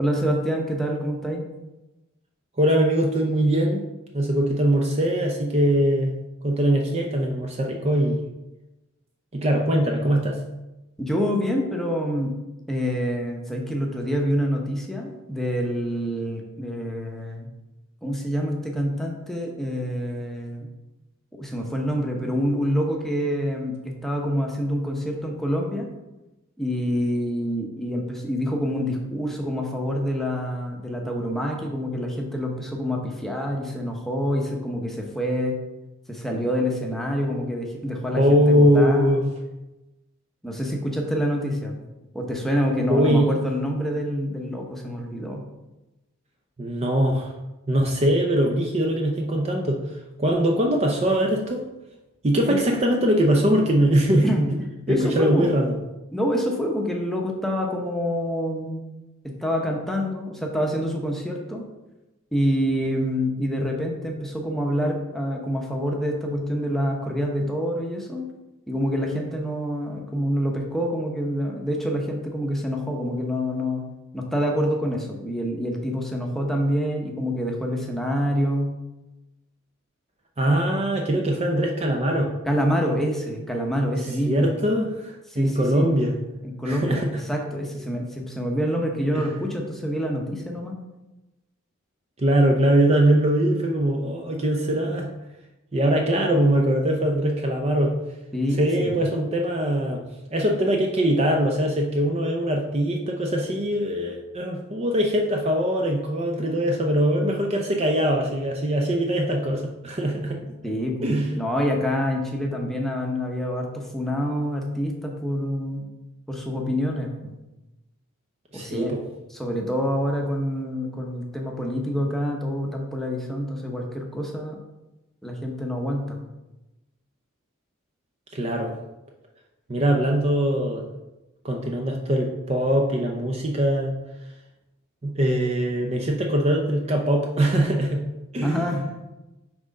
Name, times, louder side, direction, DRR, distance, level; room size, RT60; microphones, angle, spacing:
voice 1, 0.0-1.4 11.0-12.3 12.7-17.5 18.0-20.7 21.4-25.9 26.6-35.5 36.1-39.2 40.4-41.8 42.1-45.4 52.4-52.6 54.2-54.5 54.9-55.5 56.1-58.8 59.2-61.6 62.3-68.3 68.7-73.8 74.1-78.7 82.5-84.5 85.3-85.9 86.4-90.7 98.3-98.9 110.6-115.9 116.3-117.4 118.5-118.9 119.3-124.6 125.2-126.2 138.4-138.9, equal, ahead, 0 dB, 0.8 m, -26 dB
voice 2, 2.6-3.8 4.1-6.1 6.4-8.2 9.3-10.4 38.2-39.2 42.9-43.4 46.6-47.3 47.7-49.9 50.2-51.7 52.2-54.3 54.9-55.8 80.4-82.3 84.2-86.1 86.6-87.1 89.1-89.3 92.2-95.1 95.7-97.9 98.6-100.0 100.3-110.4 111.0-111.3 118.5-119.0 128.3-128.7 129.7-130.8 131.4-133.9 135.0-138.0 138.3-138.7, right 1 dB, 30° right, 1 dB, 0.6 m, -22 dB
6.0 x 3.7 x 5.2 m, 1.0 s
head